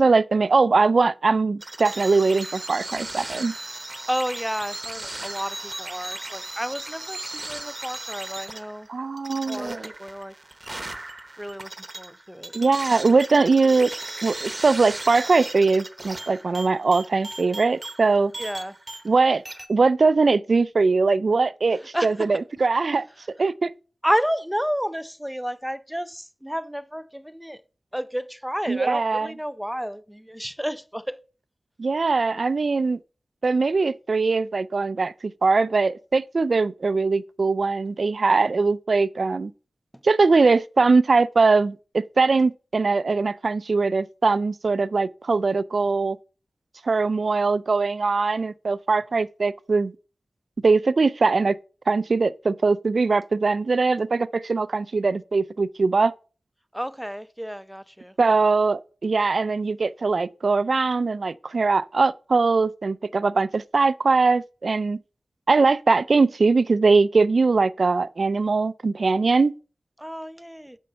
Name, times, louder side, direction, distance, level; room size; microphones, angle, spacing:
voice 1, 0.0-3.5 8.9-9.9 12.5-13.9 14.2-18.3 19.0-19.4 19.7-23.1 23.4-23.7 28.7-29.3 31.8-33.0 33.4-39.5 40.0-46.2 46.8-49.9 50.6-51.6 51.9-56.1 58.2-65.0 65.5-69.5, right 4 dB, 65° right, 0.3 m, -21 dB
sound 1, 1.6-19.2 19.5-19.7, right 2 dB, 30° right, 0.9 m, -37 dB
voice 2, 4.1-8.9 9.4-10.3 11.4-12.5 18.4-18.7 21.9-22.1 24.0-27.6 27.9-31.2 56.7-58.1 70.0-70.8, equal, 5° right, 0.6 m, -31 dB
7.6 x 5.3 x 5.6 m
wide cardioid pair, 70°, 0 cm